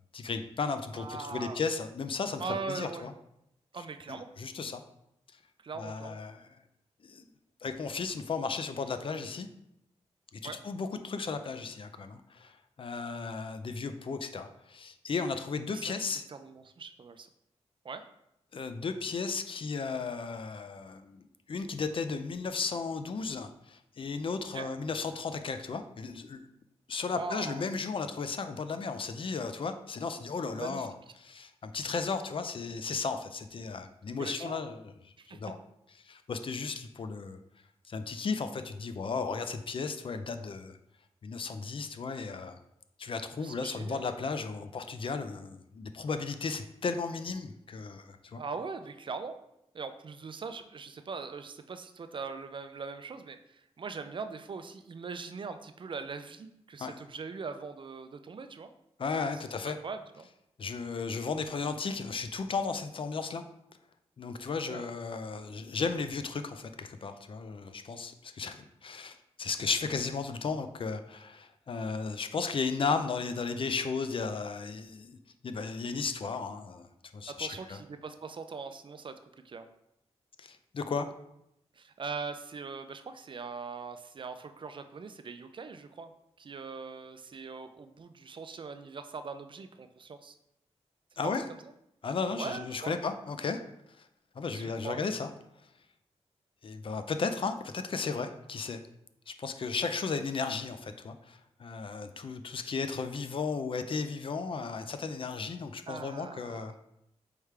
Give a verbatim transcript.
Tu grille-pain là, pour pour trouver les pièces, même ça, ça me ferait Ah ouais, plaisir, tu ouais, ouais. vois? Ah mais Ju clairement, juste ça. Heu, clairement, clairement. avec mon fils, une fois, on marchait sur le bord de la plage ici et tu Ouais, trouves beaucoup de trucs sur la plage ici, hein, quand même, hein. Heu, des vieux pots et cetera et on a trouvé deux ça, pièces, critère de mensonge, c'est pas mal ça. Ouais, heu, deux pièces qui, heu, une qui datait de mille neuf cent douze et une autre, OK. heu, mille neuf cent trente et quelques, tu vois? Et sur la plage, le même Waouh! jour, on a trouvé ça au bord de la mer. On s'est dit, heu, tu vois? C'est là, on s'est dit: «Oh là là, Magnifique. un petit trésor», tu vois? C'est c'est ça, en fait, c'était, heu, l'émotion Magnifique. là, heu, j'adore. Moi, c'était juste pour le c'est un petit kiff, en fait, tu te dis: «Waouh, regarde cette pièce», tu vois? Elle date de mille neuf cent dix, tu vois? Et heu, tu la trouves là C'est sur le bord de la génial. plage au Portugal, heu, les probabilités, c'est tellement minime que tu vois? Ah ouais, mais clairement et en plus de ça, je je sais pas, heu, je sais pas si toi tu as le même la même chose, mais moi j'aime bien des fois aussi imaginer un petit peu la la vie que Ouais. cet objet a eu avant de de tomber, tu vois? Ouais, ouais, Je tout à trouve ça fait. incroyable, tu vois? Je je vends des produits antiques, je suis tout le temps dans cette ambiance-là. Donc tu vois, je OK. j'aime les vieux trucs, en fait, quelque part, tu vois? Heu, je pense, parce que c'est ce que je fais quasiment tout le temps, donc heu heu, je pense qu'il y a une âme dans les dans les vieilles choses, il y a il y a bah, il y a une histoire, hein, heu, tu vois? C'est Attention chaque, heu qu'il dépasse pas cent ans, hein, sinon ça va être compliqué, hein. de quoi? Heu, c'est, heu, bah, je crois que c'est un c'est un folklore japonais, c'est les yokai, je crois, qui, heu, c'est au au bout du centième anniversaire d'un objet, ils prennent conscience. C'est pas Ah un ouais? truc comme ça? Ah non, non, je Ouais, je je je connais crois, pas. OK. Ah bah, je je vais je vais regarder crois. ça et bah, peut-être, hein, peut-être que c'est vrai, qui sait? Je pense que chaque chose a une énergie, en fait, tu vois? Heu, tout tout ce qui est être vivant ou a été vivant a une certaine énergie, donc je pense vraiment que Ah!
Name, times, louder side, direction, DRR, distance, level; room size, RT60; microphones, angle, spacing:
voice 1, 0.1-2.4 2.7-3.1 4.1-4.8 5.7-6.4 7.0-7.2 7.6-9.5 10.4-16.2 18.5-26.5 26.9-34.9 35.3-35.6 36.0-37.4 37.9-40.8 41.2-42.6 43.0-48.4 56.8-57.0 59.0-59.8 60.6-63.4 64.2-75.2 75.4-76.9 77.1-77.8 80.4-81.1 91.2-91.4 92.0-93.6 94.0-94.1 94.4-95.3 96.6-98.8 99.3-106.8, left 4 dB, 50° left, 9 dB, 0.4 m, -35 dB
voice 2, 0.9-1.6 2.4-3.1 3.7-4.3 5.6-6.2 10.4-10.6 15.7-15.9 16.3-17.3 17.8-18.0 24.5-24.7 27.1-27.6 30.5-30.9 34.2-34.6 35.2-35.4 43.4-44.1 48.3-49.4 49.7-58.7 59.3-60.3 64.7-64.9 77.3-79.1 79.4-79.7 81.7-86.1 86.4-90.3 91.2-91.7 92.4-93.0 94.4-95.0 105.9-106.6, right 4 dB, 45° right, 9 dB, 0.4 m, -41 dB
4.7 x 3.3 x 3.2 m, 0.80 s
cardioid pair, 75°, 11 cm